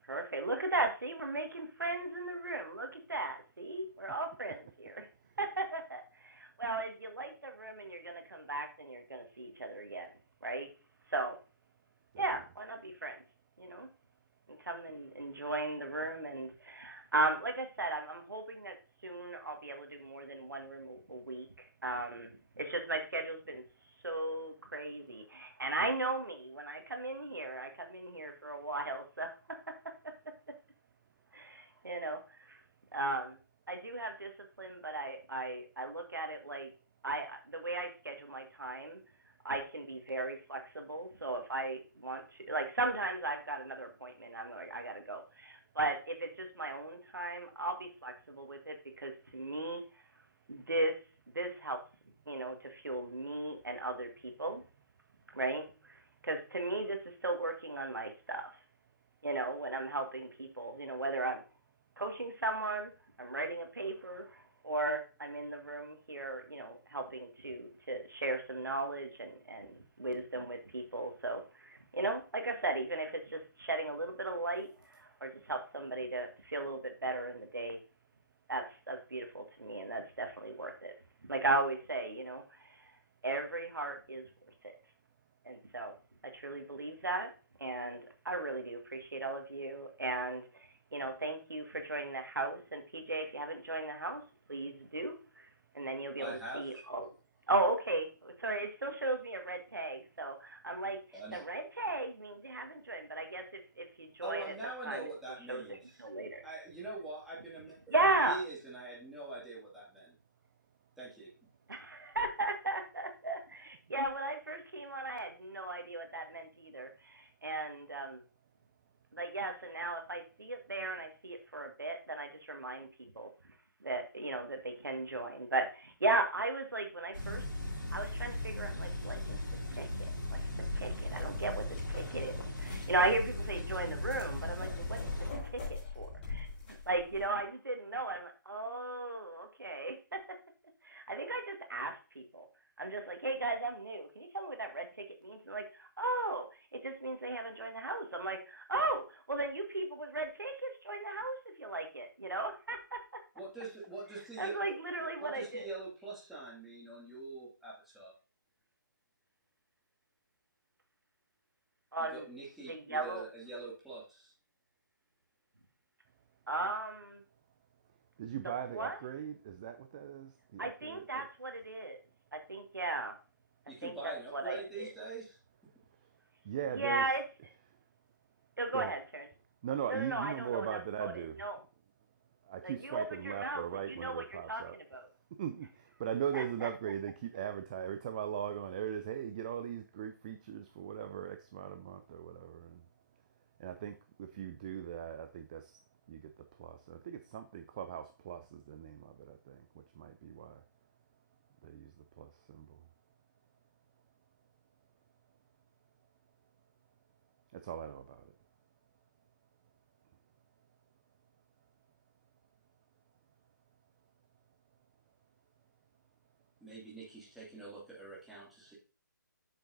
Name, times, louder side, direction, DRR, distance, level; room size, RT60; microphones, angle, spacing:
voice 1, 0.0-5.1 5.4-10.1 10.4-10.7 11.1-11.4 12.2-13.2 13.6-13.9 14.5-18.8 19.0-23.6 24.0-29.7 31.3-32.6 32.9-33.4 33.7-34.3 34.6-36.7 37.0-39.0 39.4-49.8 50.5-50.9 51.3-51.8 52.3-54.1 54.4-54.6 55.3-58.5 59.2-61.4 62.0-62.9 63.2-77.8 78.5-80.9 81.3-82.9 83.2-84.2 84.6-84.7 85.5-85.9 86.3-87.3 87.6-94.2 94.5-95.5 95.7-97.1 97.5-101.0 101.3-104.5 104.9-105.1 105.5-106.5 107.9-108.4 111.7-118.2 119.1-122.9 123.2-123.3 123.8-127.4 127.9-129.4 129.7-130.5 130.7-135.0 135.5-140.2 140.8-142.5 142.8-146.5 146.7-153.2 154.4-155.7 161.9-162.3 162.7-163.2 166.5-167.2 168.7-169.0 170.6-172.0 172.3-173.1 173.8-174.9 176.7-177.2 178.6-179.3 179.9-181.1 181.4-181.6 182.6-185.1 186.3-186.7, right 2 dB, 75° right, 5 dB, 1.7 m, -37 dB
voice 2, 96.2-96.8 101.1-101.4 104.2-106.0 106.4-107.9 108.2-110.2 111.0-111.3 153.4-158.1 162.0-164.3 173.7-175.4 216.6-218.7, right 3 dB, ahead, -7 dB, 2.3 m, -44 dB
sound 1, 127.1-135.3, left 1 dB, 80° left, 3.8 m, -37 dB
sound 2, 130.7-137.3, left 4 dB, 25° left, 3.7 m, -45 dB
voice 3, 168.2-171.3 176.4-177.1 178.7-178.9 179.6-181.4 182.4-184.8 185.4-192.9 193.6-195.8 196.1-200.6 201.6-202.8 207.5-208.3, right 9 dB, 25° right, 9 dB, 0.4 m, -40 dB
7.8 x 6.6 x 2.6 m, 0.33 s
figure-of-eight pair, 145°, 11 cm